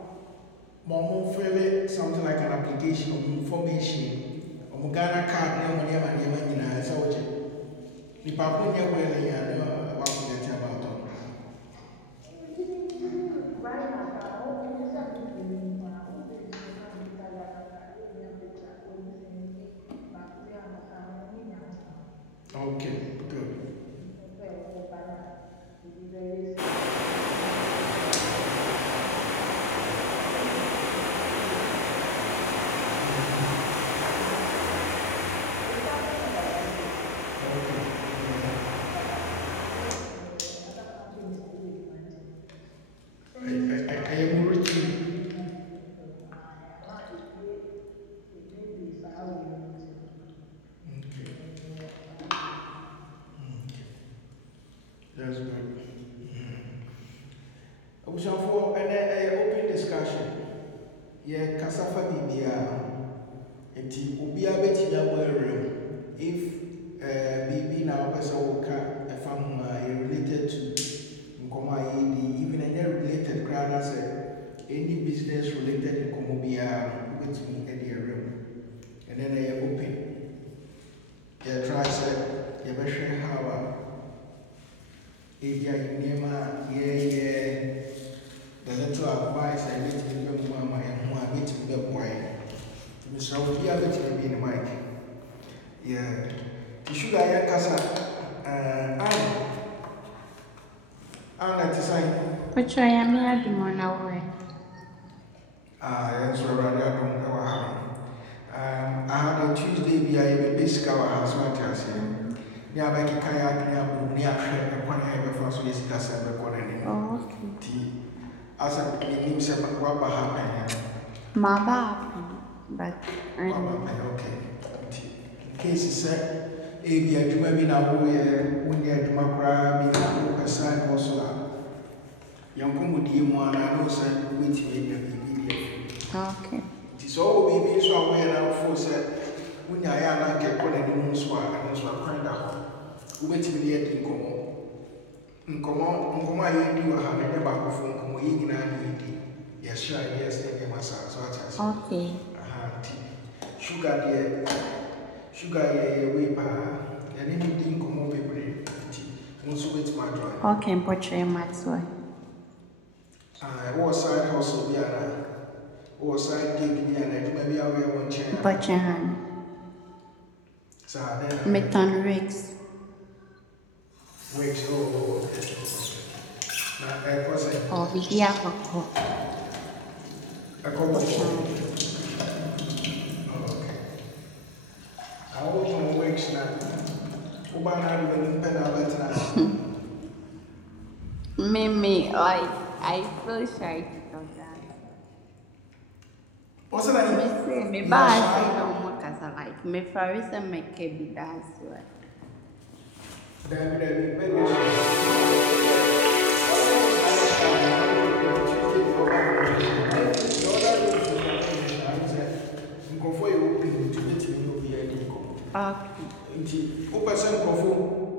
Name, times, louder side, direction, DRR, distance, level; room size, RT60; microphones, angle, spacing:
voice 1, 0.8-4.2 4.7-7.3 8.2-11.1 19.9-20.0 22.5-23.5 28.1-28.3 33.0-33.5 37.3-38.6 40.4-40.6 43.4-44.9 46.8-47.1 50.8-51.3 52.2-52.4 53.4-53.8 55.1-55.8 56.2-56.7 57.0-57.1 58.0-60.5 61.2-62.9 63.7-65.9 66.2-66.5 67.0-71.0 71.4-74.1 74.7-78.3 79.0-80.0 81.4-82.3 82.6-83.7 85.4-94.8 95.3-99.7 100.1-100.4 100.9-102.3 105.8-107.8 108.1-112.1 112.4-116.9 117.6-117.9 118.2-120.8 121.2-121.3 123.0-125.1 125.3-131.8 132.5-136.1 136.8-142.6 143.1-144.4 145.5-149.2 149.6-151.7 152.3-154.8 155.3-160.4 163.4-165.2 166.0-168.6 170.9-171.7 174.1-177.7 178.8-189.4 191.0-191.1 192.8-192.9 193.6-193.7 194.2-194.6 196.7-197.3 197.8-198.5 202.9-205.9 206.3-215.5 216.2-217.8, left 2 dB, 65° left, 1 dB, 1.2 m, -27 dB
voice 2, 4.4-4.7 5.2-5.6 7.1-7.4 7.7-7.9 8.1-8.6 11.0-11.3 11.7-19.7 20.1-22.1 22.8-23.1 23.3-25.3 25.8-28.4 29.2-33.1 33.5-35.1 35.6-37.0 38.6-39.1 39.5-42.3 43.3-47.7 48.3-50.1 51.2-53.4 56.9-57.3 59.9-60.0 63.2-63.4 65.3-65.4 103.8-104.6 118.1-118.2, equal, 45° left, -1 dB, 2.0 m, -38 dB
sound 1, 26.6-40.0, left 3 dB, 85° left, 0.8 m, -29 dB
voice 3, 102.5-104.9 107.5-107.7 111.9-112.4 116.8-117.6 121.3-123.0 123.4-123.9 128.7-128.8 135.2-135.4 136.1-136.6 148.8-148.9 151.6-152.2 160.4-161.9 168.3-169.4 169.8-170.0 171.4-172.5 175.6-175.9 177.7-178.9 180.9-181.6 189.1-189.6 190.8-190.9 191.4-193.9 194.1-194.6 197.1-201.8 215.5-216.2, right 1 dB, 5° right, 5 dB, 0.3 m, -27 dB
sound 2, 204.2-211.9 212.3-212.5 213.4-213.5, left 4 dB, 20° left, 0.8 m, -24 dB
sound 3, 205.9-208.0 208.7-211.7, right 5 dB, 75° right, 0.8 m, -32 dB
10.5 x 6.1 x 3.2 m, 2.5 s
hypercardioid pair, 90°, 8 cm